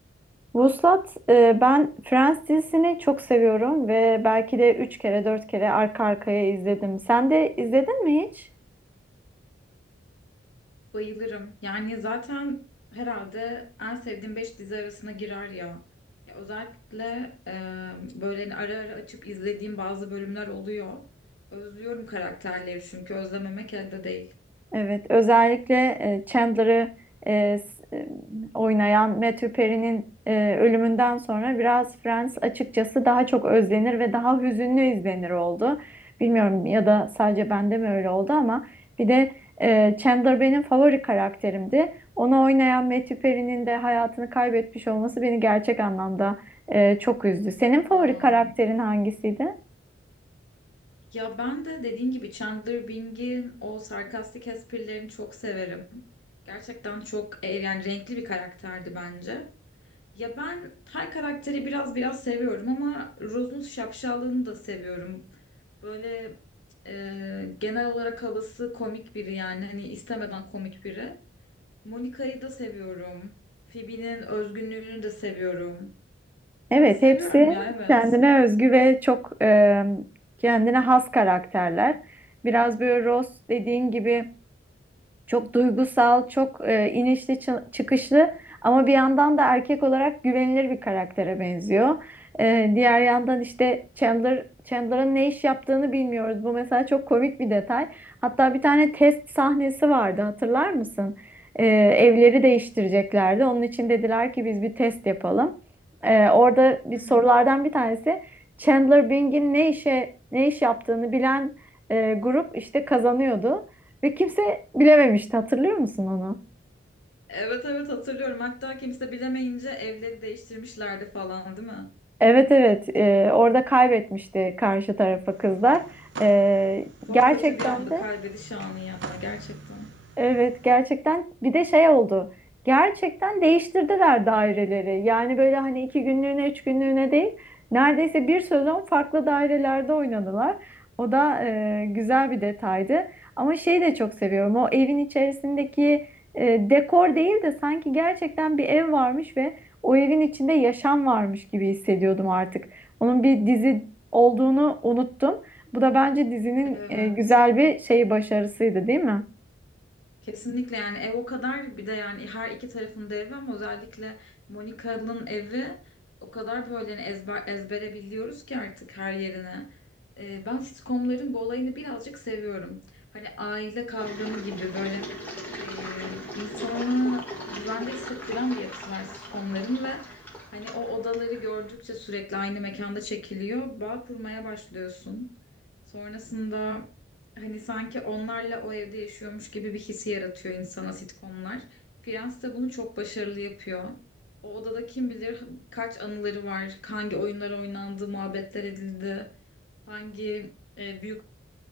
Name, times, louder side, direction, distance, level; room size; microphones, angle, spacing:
voice 1, 0.5-1.0 1.3-8.4 24.7-26.9 27.3-27.6 27.9-35.8 36.2-38.6 39.0-39.3 39.6-41.9 42.2-46.4 46.7-49.5 76.7-77.6 77.9-80.0 80.4-81.9 82.4-84.3 85.3-101.1 101.5-105.5 106.0-108.2 108.6-110.1 110.3-111.5 111.9-113.6 114.0-116.4 122.2-125.8 126.2-128.0 130.2-132.3 132.7-137.3 137.7-140.5 141.0-143.0 143.4-146.0 146.3-149.5 149.8-152.6 153.0-153.8 154.1-155.4 155.7-159.3, right 1 dB, 10° right, 0.5 m, -21 dB
voice 2, 10.9-12.6 12.9-15.8 16.3-21.0 21.5-24.3 47.9-48.5 51.1-56.0 56.5-59.5 60.1-65.2 65.8-66.4 66.8-71.2 71.8-73.3 73.7-75.9 76.7-78.0 106.9-107.2 117.3-121.9 127.1-129.9 156.7-157.2 160.2-165.8 166.2-169.7 170.2-172.8 173.1-175.1 175.6-180.2 180.5-185.3 185.9-186.9 187.4-191.8 192.0-194.0 194.4-199.3 199.9-201.2, left 2 dB, 80° left, 1.6 m, -33 dB
sound 1, 125.2-130.7, right 4 dB, 75° right, 0.9 m, -42 dB
Engine, 174.0-181.7, equal, 10° left, 1.7 m, -39 dB
9.0 x 7.6 x 2.7 m
head